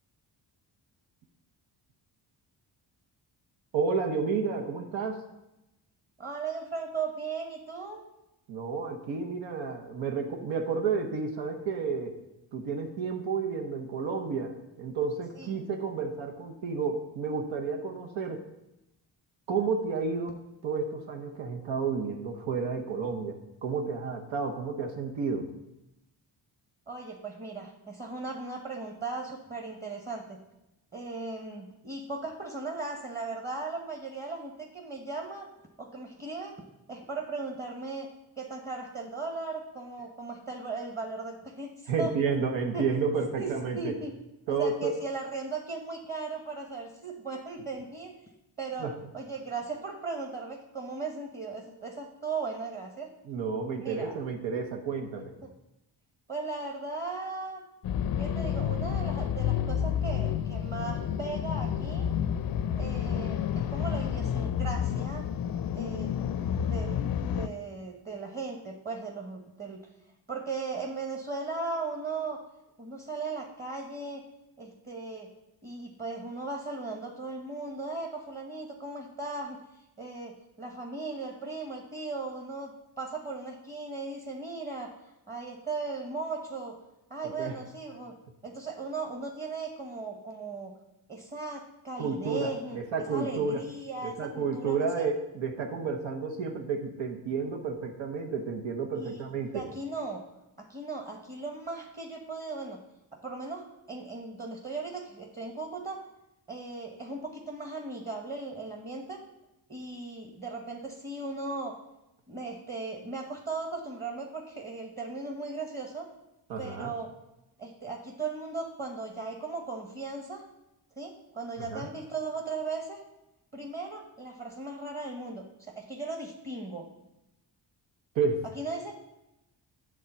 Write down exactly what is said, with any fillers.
Hola, Diomira, ¿cómo estás? Hola, Franco, bien, ¿y tú? No, aquí, mira, me, reco- me acordé de ti, sabes que tú tienes tiempo viviendo en Colombia, entonces quise Sí. conversar contigo. Me gustaría conocer cómo te ha ido todos estos años que has estado viviendo fuera de Colombia, cómo te has adaptado, cómo te has sentido. Oye, pues mira, esa es una, una pregunta súper interesante. Eh, y pocas personas la hacen. La verdad, la mayoría de la gente que me llama o que me escribe es para preguntarme qué tan caro está el dólar, cómo, cómo está el, va- el valor del peso. Entiendo, entiendo Sí, perfectamente. sí. O sea, Todo, que si el to- arriendo aquí es muy caro para saber si se pueden venir. Pero, oye, gracias por preguntarme cómo me he sentido. Esa, esa estuvo buena, gracias. No, me interesa, Mira. me interesa, cuéntame. Pues la verdad, ¿qué te digo? Una de las, de las cosas que, que más pega aquí eh, es como la idiosincrasia eh, del- de, de la gente, pues, de los, del, porque en Venezuela uno, uno sale a la calle, este, y pues uno va saludando a todo el mundo, ¡eh, fulanito, ¿cómo estás? Eh, la familia, el primo, el tío, uno pasa por una esquina y dice, mira, ahí está el mocho, ay, Ok, bueno, sí, bu- entonces uno, uno tiene como, como esa calidez, cultura, esa esa cultura, alegría, esa esa cultura, cultura entonces, de, de estar conversando siempre, te, te entiendo perfectamente, te entiendo y, y perfectamente. aquí no, aquí no, aquí lo más que yo he podido, bueno, por lo menos en, en donde estoy ahorita, que estoy en Cúcuta, eh, es un poquito más amigable el, el ambiente y de repente sí uno, me, este, me ha costado acostumbrarme porque el término es muy gracioso, Ajá, pero este, aquí todo el mundo cuando ya hay como confianza, ¿sí? Cuando ya te han ajá. visto dos o tres veces, primero la frase más rara del mundo, o sea, es que yo lo distingo. Sí, Aquí no dice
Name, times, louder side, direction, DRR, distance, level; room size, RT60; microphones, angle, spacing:
voice 1, 3.7-5.2 8.5-12.1 12.5-18.4 19.5-20.4 20.6-25.5 41.9-43.9 44.5-45.0 48.8-49.0 53.3-55.3 87.2-87.6 92.0-93.6 94.0-99.6 116.5-116.9 121.7-121.9 128.1-128.4, right 5 dB, 90° right, 3 dB, 1.0 m, -31 dB
voice 2, 6.2-8.0 15.4-15.6 26.9-30.4 30.9-35.5 35.8-36.5 36.9-38.1 38.4-42.1 42.7-42.9 43.4-44.1 44.5-48.1 48.6-48.9 49.1-53.1 53.8-54.2 55.4-55.5 56.3-57.6 58.2-62.1 62.8-65.3 65.7-67.1 67.3-69.8 70.3-72.4 72.8-74.2 74.6-75.3 75.6-79.6 80.0-84.9 85.3-86.7 87.1-88.1 88.4-90.7 91.1-92.8 93.1-95.1 99.0-99.2 99.5-100.2 100.6-102.8 103.2-106.0 106.5-109.2 109.7-111.7 112.3-116.1 116.6-117.1 117.6-120.4 121.0-123.0 123.5-126.9 128.6-128.9, right 3 dB, 20° right, 2 dB, 1.1 m, -37 dB
powering up, 57.8-67.5, left 9 dB, 50° left, 0.5 m, -30 dB
8.5 x 3.7 x 6.8 m, 0.90 s
cardioid pair, 95°, 45 cm